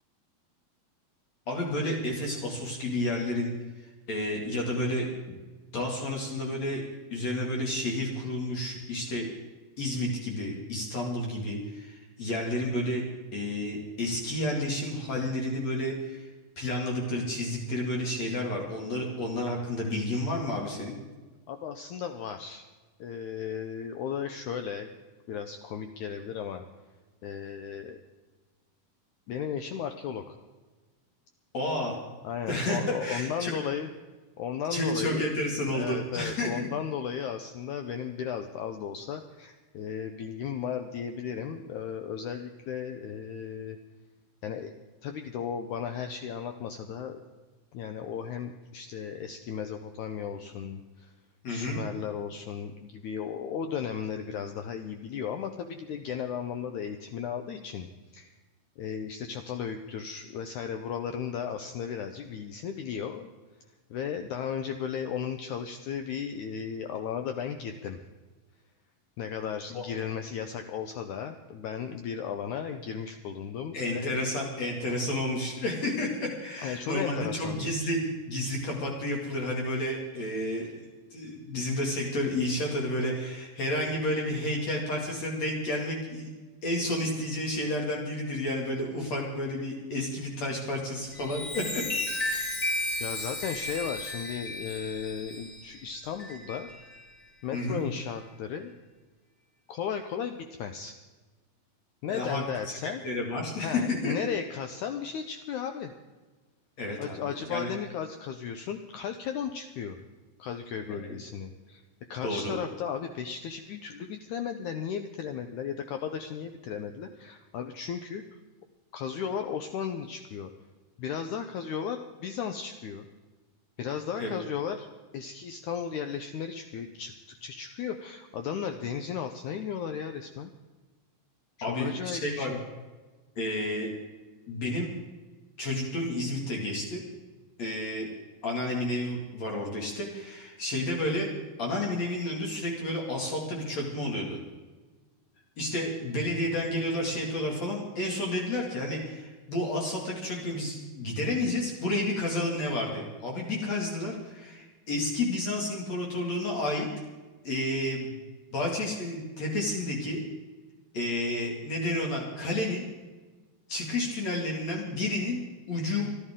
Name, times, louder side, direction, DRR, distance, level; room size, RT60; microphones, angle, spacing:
voice 1, 1.5-3.5 3.8-5.1 5.7-6.8 7.1-9.3 9.8-13.0 13.3-16.3 16.6-21.0 31.5-32.0 32.5-33.5 34.7-36.7 51.4-51.8 69.7-69.8 73.7-80.8 81.1-86.3 86.6-92.5 97.5-97.8 102.1-102.4 103.0-104.1 106.8-107.7 110.9-111.1 112.2-112.6 124.2-124.3 131.6-132.6 133.4-133.9 134.5-134.9 135.6-137.0 137.6-138.1 138.4-141.3 141.6-144.4 145.6-156.9 157.4-158.1 158.5-160.2 160.9-162.8 163.7-165.4 165.7-166.1, left 1 dB, 50° left, -1 dB, 3.2 m, -31 dB
voice 2, 21.5-22.6 23.0-24.9 25.3-26.6 27.2-28.0 29.3-30.4 32.2-33.9 34.4-35.3 35.7-43.8 44.4-44.7 45.0-47.2 47.7-51.1 51.5-57.9 58.1-58.4 58.8-63.3 63.9-68.0 69.2-74.2 76.6-77.7 93.0-96.7 97.4-98.7 99.7-100.9 102.0-103.0 103.6-105.9 107.0-110.0 110.4-111.8 112.1-118.2 118.9-120.5 121.0-123.1 123.8-130.5 131.6-132.6, left 7 dB, 75° left, 7 dB, 1.9 m, -35 dB
Chime, 91.0-97.0 97.6-97.9, left 1 dB, 25° left, 6.2 m, -34 dB
26.5 x 11.0 x 3.7 m, 1.3 s
omnidirectional pair, 4.2 m